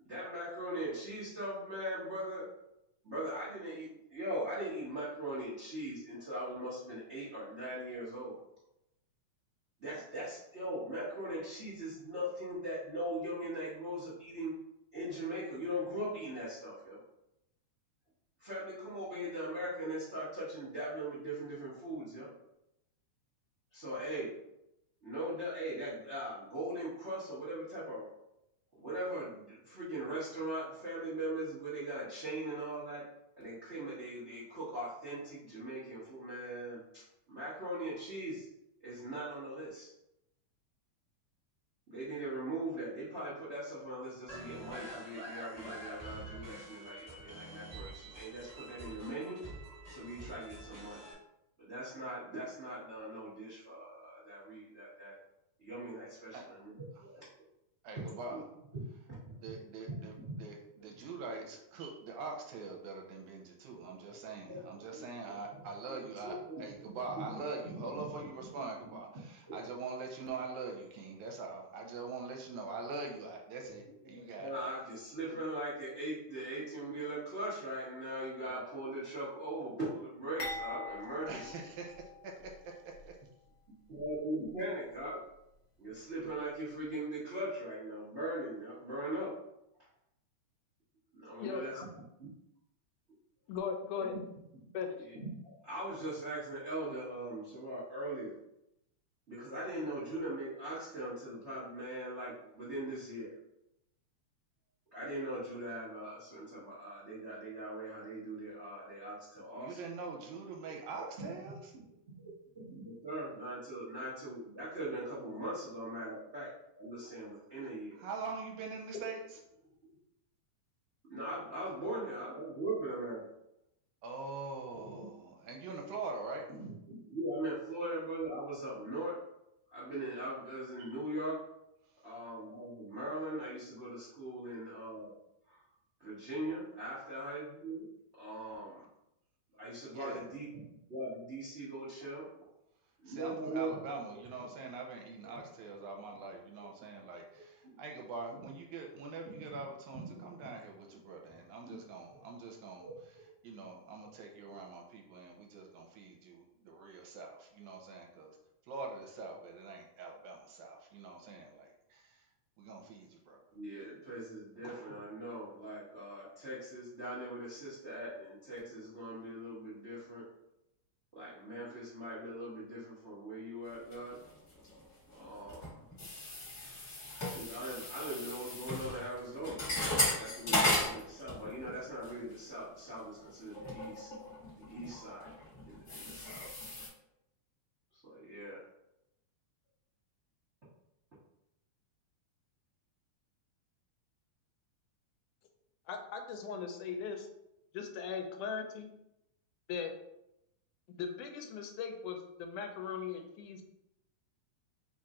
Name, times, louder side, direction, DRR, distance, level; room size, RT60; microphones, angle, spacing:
voice 1, 0.0-2.5 3.0-8.3 9.8-14.5 14.9-17.0 18.4-22.3 23.7-24.3 25.0-28.1 28.7-33.0 33.4-38.5 38.8-39.9 41.9-49.4 49.9-51.0 51.6-55.1 55.6-57.3 58.3-58.4 59.1-59.3 59.9-60.4 63.7-63.8 64.5-64.6 64.9-65.3 65.9-67.4 67.7-68.1 69.5-69.6 74.0-81.5 83.7-85.2 85.8-89.3 91.1-91.8 92.2-92.3 94.1-94.2 94.6-94.7 95.0-98.4 99.3-103.4 104.9-109.8 112.1-118.0 119.9-120.0 121.1-123.3 124.8-125.1 126.6-129.2 129.7-131.4 132.0-135.1 135.5-135.6 136.0-137.8 138.1-138.9 139.6-142.3 143.0-143.8 147.4-147.8 149.9-150.3 151.6-151.7 152.1-152.2 152.8-152.9 163.5-170.2 171.1-174.2 175.1-175.8 177.2-179.6 180.1-184.1 184.6-185.3 185.7-186.5 187.9-188.6, right 1 dB, 60° right, -9 dB, 0.7 m, -40 dB
sound 1, 44.3-51.1, right 1 dB, 25° right, 0.8 m, -47 dB
voice 2, 57.8-58.4 59.3-74.5 81.3-83.2 109.6-111.6 117.0-117.1 117.5-117.7 118.0-119.4 124.0-126.5 130.8-130.9 139.9-140.3 143.1-152.9 153.4-158.4 158.6-162.3 162.6-163.4, right 4 dB, 80° right, 1 dB, 2.0 m, -44 dB
sound 2, 80.4-82.5 82.9-83.1 83.9-84.1, left 3 dB, 65° left, 0.9 m, -43 dB
voice 3, 91.4-91.8 93.5-94.1 94.7-95.0 195.9-197.3 197.7-198.9 199.7-199.9 200.9-203.6, left 6 dB, 85° left, 5 dB, 2.1 m, -39 dB
sound 3, 173.9-174.8 175.1-181.7 182.0-182.3 182.9-183.0 183.5-186.9, left 1 dB, 40° left, 1.1 m, -36 dB
4.7 x 2.5 x 4.1 m, 0.85 s
omnidirectional pair, 3.5 m